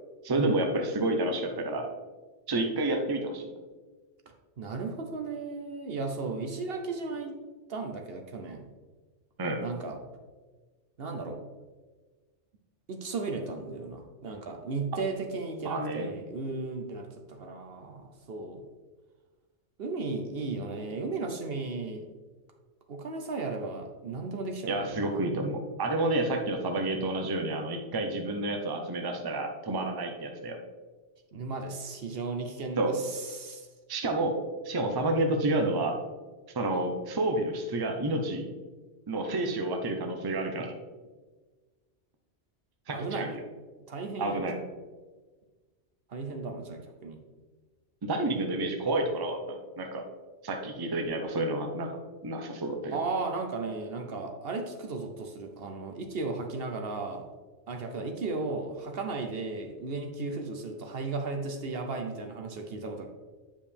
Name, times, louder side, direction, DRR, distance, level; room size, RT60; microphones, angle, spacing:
voice 1, 0.2-1.9 2.5-3.5 9.4-9.6 15.6-16.1 24.7-30.6 32.8-32.9 33.9-34.4 34.6-36.0 36.5-38.5 39.1-40.7 42.9-43.4 44.2-44.6 48.0-50.1 50.4-51.9 52.2-53.0, right 2 dB, 25° right, 4 dB, 0.7 m, -29 dB
voice 2, 4.6-7.3 7.7-8.6 9.6-10.0 11.0-11.4 12.9-18.7 19.8-22.1 22.9-25.1 31.3-33.7 42.9-43.4 43.9-44.5 46.1-47.2 52.9-57.3 57.7-63.1, right 3 dB, 60° right, 4 dB, 1.0 m, -35 dB
9.1 x 5.1 x 3.4 m, 1.3 s
omnidirectional pair, 1.2 m